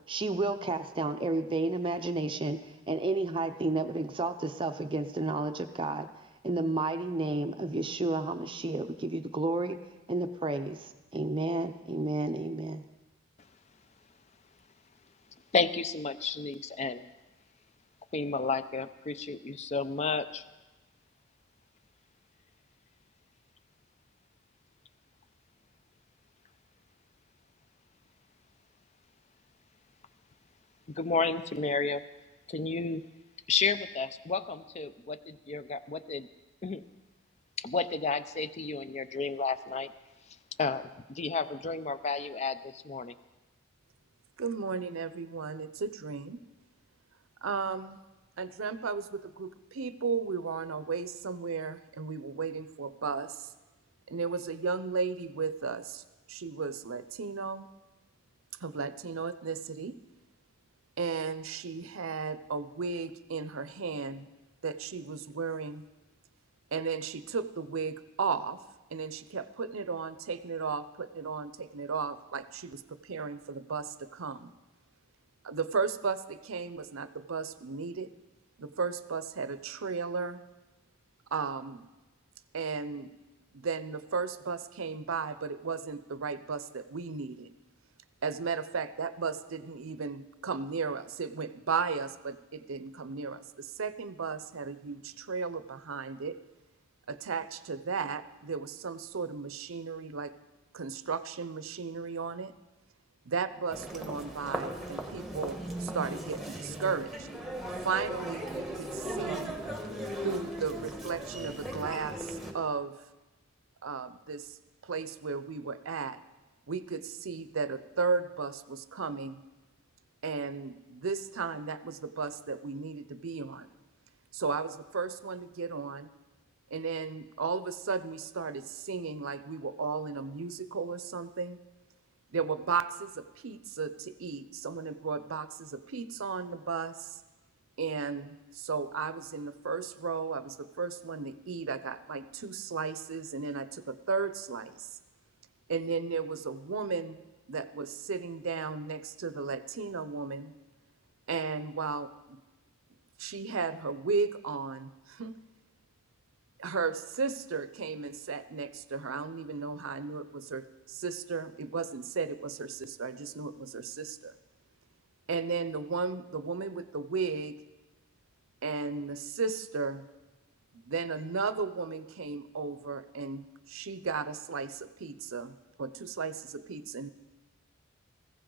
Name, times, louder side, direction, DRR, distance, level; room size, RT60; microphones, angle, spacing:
voice 1, 0.1-2.6 2.9-6.1 6.4-9.8 10.1-12.9, right 2 dB, 25° right, 8 dB, 0.6 m, -31 dB
voice 2, 15.5-17.1 18.1-20.4 30.9-32.0 32.5-33.0 33.5-36.3 36.6-36.8 37.6-39.9 40.6-43.1, left 4 dB, 35° left, 13 dB, 0.5 m, -31 dB
voice 3, 44.4-46.4 47.4-48.0 48.4-53.5 54.1-56.0 56.3-57.7 58.6-60.0 61.0-64.3 64.6-65.8 66.7-68.6 68.9-74.5 75.4-78.1 78.6-80.4 81.3-81.9 82.5-83.1 83.5-87.5 88.2-96.4 97.1-100.3 100.7-102.5 103.3-107.3 107.8-109.5 110.2-113.0 113.8-114.6 114.8-116.2 116.7-119.4 120.2-123.7 124.3-126.1 126.7-131.6 132.3-137.2 137.8-144.9 145.7-147.2 147.5-150.5 151.3-152.4 153.2-155.4 156.6-164.3 165.3-167.5 168.6-170.1 170.7-177.1, right 5 dB, 90° right, 14 dB, 0.7 m, -35 dB
Human voice, 103.7-112.5, right 1 dB, ahead, 1.3 m, -38 dB
19.0 x 15.5 x 3.9 m, 1.1 s
head